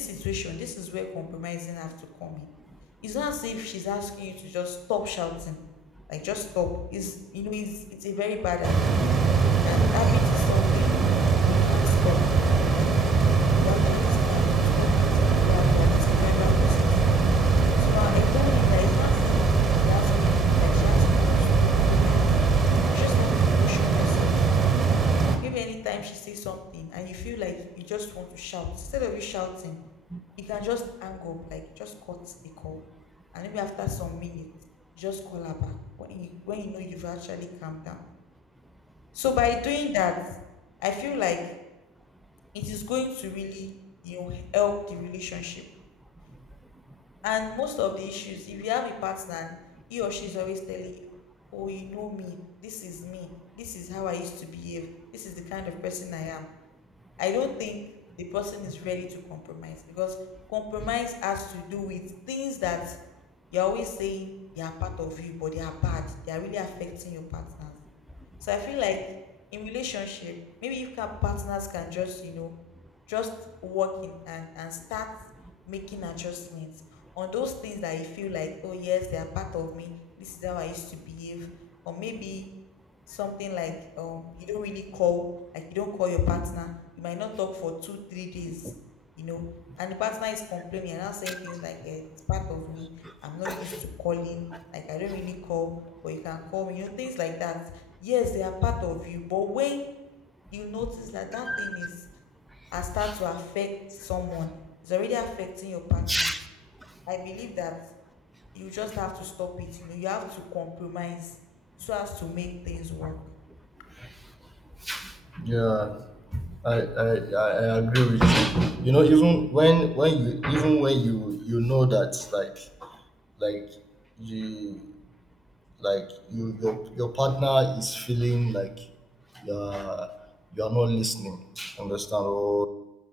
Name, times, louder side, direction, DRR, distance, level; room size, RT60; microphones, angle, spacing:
voice 1, 0.0-2.5 3.0-5.6 6.1-8.9 9.6-11.0 11.5-12.2 12.5-13.1 13.6-15.1 15.4-17.0 17.8-19.4 19.8-22.3 22.9-24.4 25.4-29.8 30.4-32.2 32.6-32.8 33.3-34.5 35.0-38.0 39.1-40.2 40.8-41.4 42.5-43.7 44.0-45.6 47.2-49.6 49.9-51.1 51.5-52.4 52.6-53.3 53.6-54.9 55.1-56.5 57.2-57.8 58.2-60.2 60.5-62.0 62.3-63.0 63.5-67.7 68.4-69.0 69.5-72.5 73.1-73.3 73.6-75.1 75.7-76.7 77.2-79.9 80.2-81.5 81.9-82.5 83.1-85.3 85.5-86.7 87.0-88.6 89.2-89.5 89.8-92.0 92.3-92.9 93.2-94.4 94.7-95.7 96.0-97.6 98.0-99.9 100.5-101.9 102.7-104.5 104.8-106.3 107.1-107.7 108.5-111.3 111.8-113.1, left 8 dB, 70° left, 9 dB, 0.7 m, -32 dB
sound 1, 8.6-25.4, right 4 dB, 40° right, 0.9 m, -22 dB
sound 2, 12.4-22.6, right 3 dB, 65° right, 1.1 m, -29 dB
voice 2, 93.4-93.9 101.3-101.7 103.0-103.1 106.1-106.4 113.0-113.1 114.0-114.1 114.8-116.0 116.3-122.9 123.4-123.6 124.2-124.8 125.8-128.7 129.4-130.1 130.5-132.7, right 1 dB, 5° right, 11 dB, 0.5 m, -25 dB
6.8 x 5.4 x 4.0 m, 1.0 s
hypercardioid pair, 70°, 0 cm